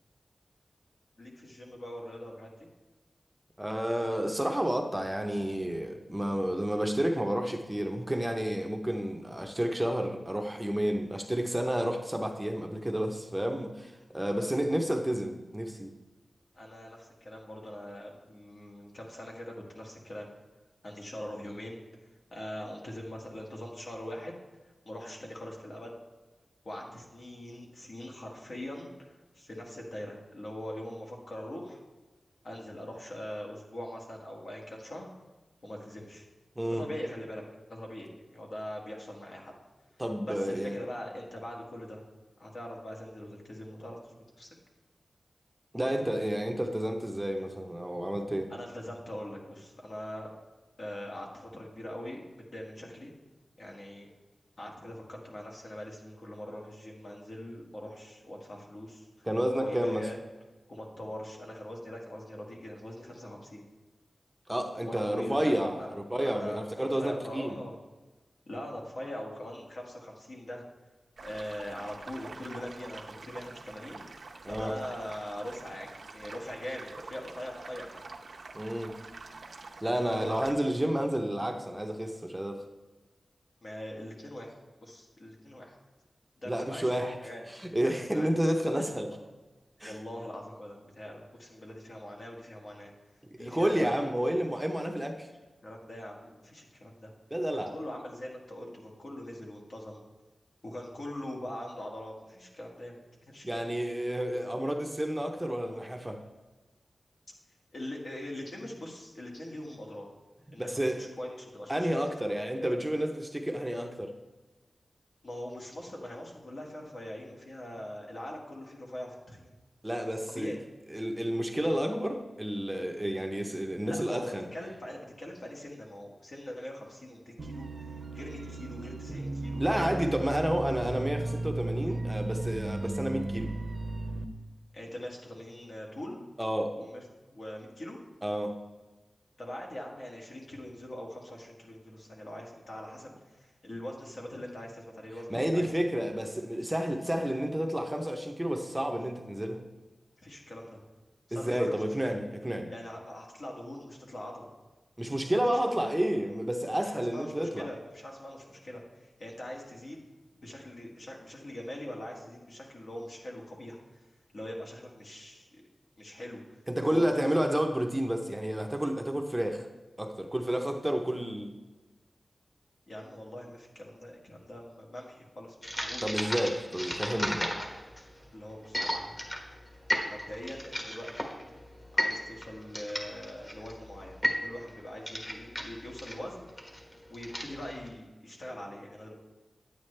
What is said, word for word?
ليك في الجيم بقى والرياضة والحاجات دي؟ أه الصراحة بقطع يعني. ما لما بشترك ما بروحش كتير، ممكن يعني ممكن اشترك شهر اروح يومين، اشترك سنة رحت سبعة ايام قبل كده بس، فاهم؟ أه بس ن- نفسي التزم نفسي. انا نفس الكلام برضه. انا من كام سنة كده كنت نفس الكلام. عندي شهر اروح يومين. آه، انتظم مثلا، انتظمت شهر واحد ما اروحش تاني خالص للابد. وقعدت سنين سنين حرفيا في نفس الدايرة، اللي هو يوم ما افكر اروح انزل اروح ش- آه، اسبوع مثلا او ايا كان شهر وما التزمش. ده طبيعي، مم. خلي بالك ده طبيعي، يعني هو ده بيحصل مع اي حد. طب بس آه، الفكرة يعني. بقى انت بعد كل ده هتعرف بقى تنزل وتلتزم وتعرف تظبط نفسك. لا انت يعني انت التزمت ازاي مثلا او عملت ايه؟ انا التزمت، اقول لك بص انا آه، قعدت فترة كبيرة قوي متضايق من شكلي يعني. قعدت كده فكرت مع نفسي، انا بقالي سنين كل مرة اروح الجيم انزل ما اروحش وادفع فلوس كان وزنك واجيب كام مثلا؟ حاجات وما اتطورش. انا كان وزني، لا كان وزني رديء جدا، كان وزني خمسة وخمسين. اه انت وانا طويل فاهم. رفيع انا رفيع، انا انا افتكرت وزنك رفيع تخين. اه. لا انا رفيع، وكمان خمسة وخمسين ده آه على طول. الطول اللي انا فيه انا طولي مية وخمسة وتمانين، فده اه. رفع يعني، رفع جامد، رفيع رفيع رفيع كمان. مم. لا انا لو هنزل الجيم هنزل العكس، انا عايز اخس مش عايز ادخل. ما الاتنين واحد، بص الاتنين واحد. ده لا بتبقى مش عايز تعمل واحد. حاجة. ان انت تدخل اسهل. والله العظيم ابدا بتاع، اقسم بالله دي فيها معاناة ودي فيها معاناة. دي فيها كل يا عم، هو ايه اللي ايه المعاناه في الاكل؟ الكلام ده يا عم، مفيش الكلام ده. لا لا كان كله لا. عمل زي ما انت قلت، وكان كله نزل وانتظم، وكان كله بقى عنده عضلات. مفيش الكلام ده، ما تفتكرش كده. يعني امراض السمنه اكتر ولا النحافه؟ ال- الاتنين مش، بص الاتنين ليهم اضرار. انك بس ما تاكلش كويس وما تبقاش انهي نشيط. اكتر يعني؟ انت بتشوف الناس بتشتكي انهي اكتر؟ ما هو مش مصر، ما هي مصر كلها فيها رفيعين وفيها العالم كله فيه رفيع وفيه تخين. لا بس طبيعي. ال- المشكله الاكبر ال- يعني الناس لا ما هو انت الاتخن. بتتكلم في بتتكلم في انهي سمنه؟ ما هو سمنه مية وخمسين و200 كيلو غير مية كيلو غير تسعين كيلو لا غير عادي، طب ما انا اهو انا انا مية وستة وتمانين، آه، بس آه، بس انا مية كيلو. يعني انت مية وستة وتمانين طول اه. و100 كيلو. اه. طب عادي يا عم، يعني عشرين كيلو ينزلوا او خمسة وعشرين كيلو ينزلوا في الثانيه لو عايز، انت على حسب الوزن الثبات اللي انت عايز تثبت عليه، الوزن ما اللي هي انت دي عايزه. الفكره، بس سهل سهل ان انت تطلع خمسة وعشرين كيلو، بس صعب ان انت تنزله. مفيش الكلام ده. بس خلي ازاي؟ بالك طب مش مستحيل. اقنعني يعني اقنعني. ه- هتطلع دهون مش هتطلع عضله. مش مشكله بقى مش هطلع ايه، بس مفيش حاجه اسهل ان اسمها انت مش مشكله، تطلع. مفيش حاجه اسمها مش مشكله. يعني انت عايز تزيد بشكل بشكل, بشكل جمالي، ولا عايز تزيد بشكل اللي هو مش حلو، قبيح، اللي هو يبقى شكلك مش مش حلو. انت كل اللي هتعمله هتزود بروتين بس، يعني هتاكل هتاكل فراخ اكتر، كل فراخ اكتر وكل. يا عم والله ما في الكلام ده، الكلام ده م- ممحي خالص، مش موجود. طب ازاي؟ طب فهمني. اللي هو بص هقول لك. مبدئيا انت دلوقتي عايز توصل ل- لوزن معين. كل واحد بيبقى عايز ي- ي- يوصل لوزن ويبتدي بقى ي- يشتغل عليه يعني.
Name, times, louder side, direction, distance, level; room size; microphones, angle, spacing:
voice 1, 1.2-2.7 14.2-14.6 16.6-20.3 20.8-21.8 22.3-24.4 24.8-25.9 26.6-31.8 32.4-35.1 35.6-36.3 36.7-37.4 37.7-39.5 40.2-42.0 42.4-44.5 48.5-50.3 50.8-53.1 53.6-54.1 54.6-59.3 59.6-60.2 60.7-63.7 64.9-66.0 66.2-67.8 68.5-70.6 71.2-78.0 80.0-80.4 83.6-85.8 86.4-87.4 87.8-88.3 88.7-89.0 89.9-92.9 93.4-94.1 95.6-97.1 97.6-100.0 100.6-103.0 103.3-103.6 107.7-110.1 110.5-112.4 115.2-119.5 120.3-120.6 123.9-124.3 124.5-127.7 128.1-130.0 134.7-136.2 136.7-137.0 137.3-138.0 139.4-146.0 150.2-150.8 151.3-151.9 152.7-154.5 155.5-155.6 156.8-160.0 160.3-164.0 164.3-165.6 166.0-167.4 172.9-176.0 178.3-179.2 180.0-181.3 181.9-186.5 187.1-189.1, left 1 dB, 60° left, 1.8 m, -42 dB
voice 2, 3.6-15.9 36.6-36.9 40.0-40.8 45.7-48.5 59.3-60.1 64.5-67.5 74.4-74.8 78.5-79.0 79.8-82.7 86.5-87.2 87.5-89.1 89.8-89.9 93.4-95.3 97.3-97.7 103.4-106.3 110.5-111.1 111.7-114.2 119.8-120.5 120.9-124.5 129.6-133.5 136.4-136.8 138.2-138.6 145.3-149.6 151.3-152.7 155.0-157.7 166.7-169.7 170.0-171.6 176.0-177.5, equal, 10° right, 0.7 m, -30 dB
sound 1, 71.2-80.5, right 3 dB, 90° right, 0.7 m, -47 dB
sound 2, 127.4-134.2, right 2 dB, 45° right, 0.7 m, -35 dB
sound 3, 175.6-187.9, left 1 dB, 25° left, 1.3 m, -35 dB
9.4 x 8.9 x 3.3 m
wide cardioid pair, 105°, 0 cm